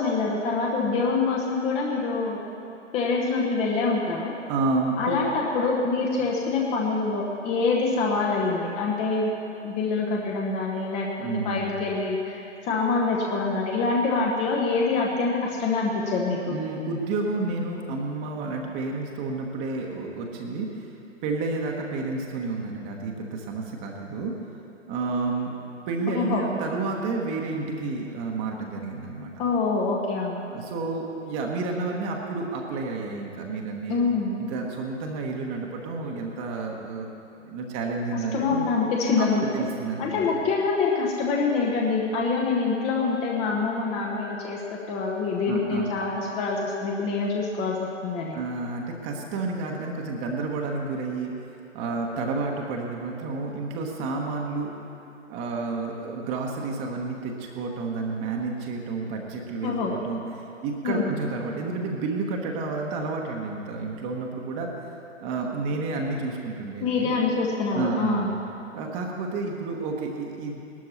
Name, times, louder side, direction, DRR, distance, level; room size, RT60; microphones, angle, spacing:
voice 1, 0.0-2.4 2.9-4.3 5.0-9.3 9.6-16.6 26.1-26.4 29.4-30.4 33.9-34.3 38.1-39.6 40.0-48.4 59.6-59.9 60.8-61.1 66.8-68.3, left 4 dB, 15° left, -1 dB, 0.9 m, -25 dB
voice 2, 4.5-5.2 11.2-11.7 16.5-20.9 21.2-24.4 24.9-25.6 25.9-29.3 30.5-34.0 34.4-38.6 39.2-40.3 45.5-45.9 48.3-54.7 55.3-64.7 65.2-67.1 67.7-68.3 68.7-70.6, right 3 dB, 25° right, 0 dB, 1.2 m, -30 dB
18.5 x 12.5 x 4.2 m, 2.8 s
figure-of-eight pair, 115°, 37 cm